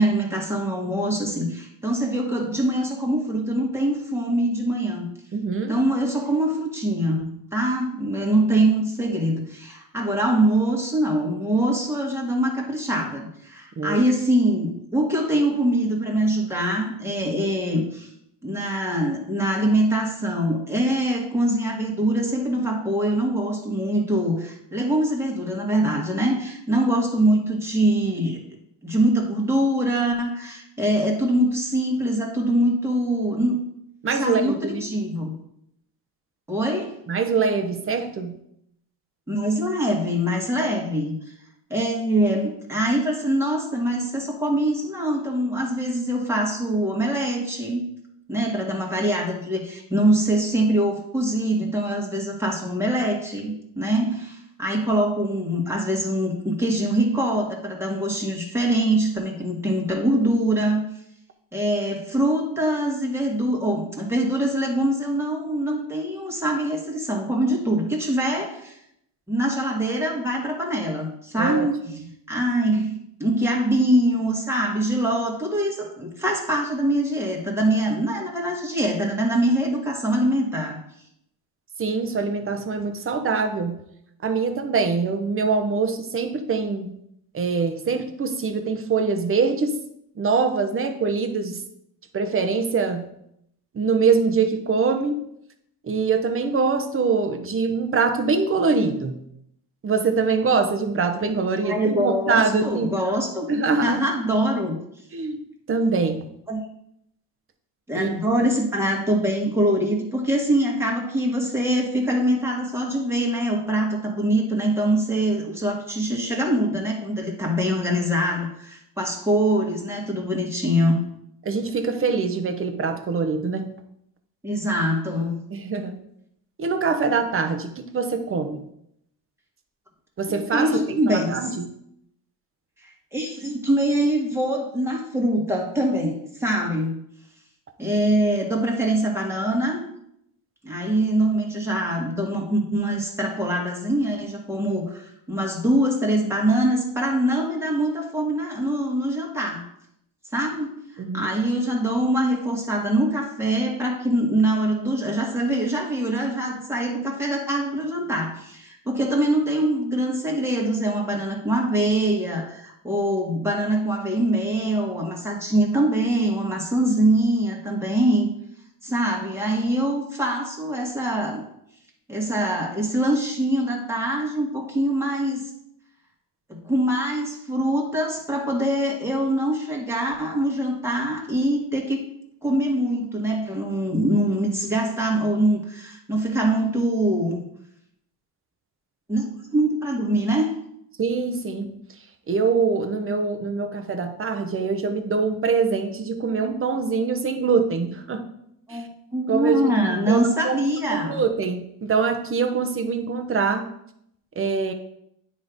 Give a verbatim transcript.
alimentação no almoço, assim. Então você viu que eu de manhã eu só como fruta, eu não tenho fome de manhã. Uhum. Então eu só como uma frutinha, tá? Eu não tenho muito segredo. Agora, almoço, não. Almoço eu já dou uma caprichada. Aí, Hum. assim, o que eu tenho comido para me ajudar é, é, na, na alimentação é cozinhar verdura sempre no vapor. Eu não gosto muito, legumes e verduras, na verdade, né? Não gosto muito de, de muita gordura, é, é tudo muito simples, é tudo muito, hum, Mais sabe, leve, né? nutritivo. Oi? Mais leve, certo? Mais leve, mais leve. É, aí fala assim, nossa, mas você só come isso? Não, então às vezes eu faço omelete, né, para dar uma variada, de não ser sempre ovo cozido, então às vezes eu faço um omelete, né? Aí coloco um, às vezes um, um queijinho ricota para dar um gostinho diferente, também que não tem muita gordura. É, frutas e verduras, ou, verduras e legumes eu não, não tenho, sabe, restrição, como de tudo. O que tiver na geladeira, vai para a panela, sabe? Ótimo. Ai, um quiabinho, sabe? Jiló, tudo isso faz parte da minha dieta, da minha, não é, na verdade, dieta, né? Da minha reeducação alimentar. Sim, sua alimentação é muito saudável. A minha também. O meu almoço sempre tem, é, sempre que possível, tem folhas verdes, novas, né? Colhidas, de preferência no mesmo dia que come. E eu também gosto de um prato bem colorido. Você também gosta de um prato bem colorido, Ai, bem montado gosto, assim? gosto, adoro. Também. E Adoro esse prato bem colorido, porque assim acaba que você fica alimentada só de ver, né? O prato tá bonito, né? Então você, o seu apetite chega muda, né? Quando ele tá bem organizado, com as cores, né? Tudo bonitinho. a gente fica feliz de ver aquele prato colorido, né? Exato. E no café da tarde, o que que você come? Você faz Comigo refeição à também. tarde? E eu também aí vou na fruta também, sabe? É, dou preferência à banana. Aí normalmente eu já dou uma, uma extrapoladazinha, aí já como umas duas, três bananas para não me dar muita fome na- no, no jantar, sabe? Uhum. Aí eu já dou uma reforçada no café para que na hora do já sabe, já viu, né? Já saí do café da tarde para o jantar. Porque eu também não tenho grandes segredos, é uma banana com aveia, ou banana com aveia e mel, amassadinha também, uma maçãzinha também, sabe? Aí eu faço essa, essa, esse lanchinho da tarde um pouquinho mais, com mais frutas, para poder eu não chegar no jantar e ter que comer muito, né? Para não, não me desgastar ou não, não ficar muito, não, muito para dormir, né? Sim, sim. Eu, no meu, no meu café da tarde, aí eu já me dou um presente de comer um pãozinho sem glúten. Como eu, já- Ah, eu não não como muito sabia. glúten, então aqui eu consigo encontrar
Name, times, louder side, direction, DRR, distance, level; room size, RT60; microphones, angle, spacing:
voice 1, 0.0-5.1 5.7-18.1 18.4-28.4 28.8-33.6 34.1-35.4 36.5-37.0 39.3-41.2 41.7-47.8 48.3-60.9 61.5-68.8 69.3-71.8 72.3-80.8 101.6-103.5 103.8-104.8 106.5-106.6 107.9-121.0 124.4-125.4 130.3-131.4 132.8-137.0 137.8-139.8 140.6-149.7 150.3-168.3 168.8-171.4 172.1-175.4 176.6-182.1 182.4-187.4 189.1-190.5 198.7-201.2, right 1 dB, 5° right, -1 dB, 1.9 m, -23 dB
voice 2, 5.3-5.8 13.8-14.0 34.0-34.9 37.1-38.4 71.4-71.7 81.8-83.8 84.2-87.0 87.3-89.8 90.1-91.6 92.1-93.1 93.7-95.3 95.8-99.2 99.8-102.9 103.5-104.0 105.1-106.3 108.0-108.2 108.4-108.5 121.4-123.8 125.5-126.0 126.6-128.6 130.2-131.7 151.0-151.3 191.0-191.7 192.3-198.2 198.7-198.9 199.3-200.6 200.9-203.7 204.4-204.7, right 4 dB, 30° right, 8 dB, 0.9 m, -24 dB
9.6 x 3.3 x 5.2 m, 0.74 s
cardioid pair, 110°, 43 cm